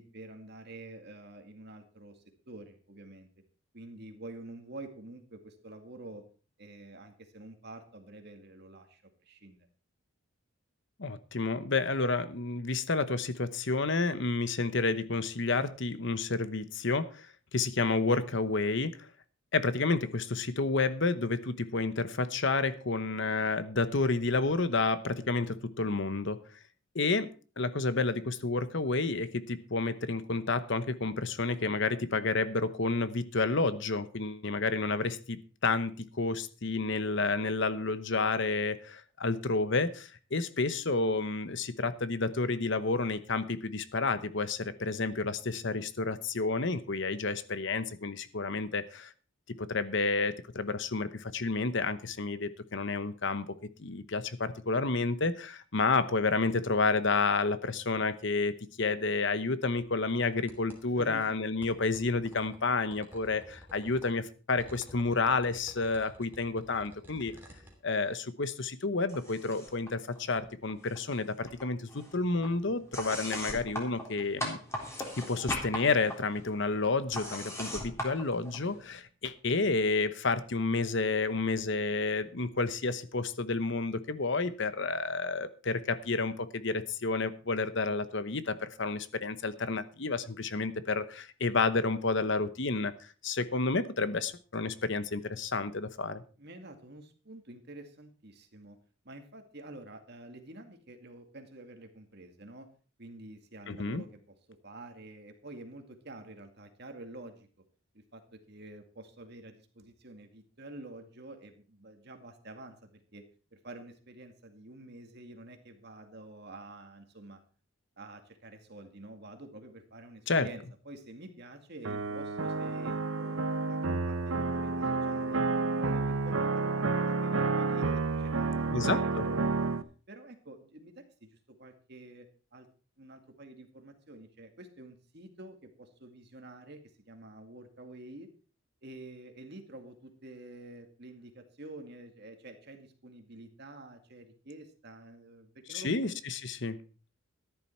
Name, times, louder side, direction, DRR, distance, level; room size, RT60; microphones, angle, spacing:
voice 1, 0.0-3.3 3.7-6.2 6.6-9.7 60.8-61.4 96.4-98.8 99.0-102.7 103.0-107.5 107.9-113.2 113.5-117.4 118.0-123.4 123.7-125.4 125.8-129.7 130.1-131.3 131.6-132.7 133.0-136.8 137.1-138.3 138.8-146.1, right 2 dB, 50° right, 6 dB, 2.2 m, -48 dB
voice 2, 11.0-19.1 19.5-26.4 26.9-27.3 27.6-49.1 49.6-53.5 53.8-67.3 67.8-74.6 75.2-96.2 103.7-104.0 120.3-120.5 128.7-129.2 145.7-146.8, left 3 dB, 60° left, 13 dB, 1.0 m, -30 dB
sound 1, 59.7-60.8 61.6-64.1 64.6-67.7, equal, 10° right, 2.9 m, -53 dB
sound 2, 69.1-69.9 70.1-71.2 71.4-79.0, left 1 dB, 15° left, 3.7 m, -40 dB
sound 3, 121.9-129.8, right 3 dB, 70° right, 0.9 m, -30 dB
14.0 x 11.0 x 4.5 m, 0.37 s
head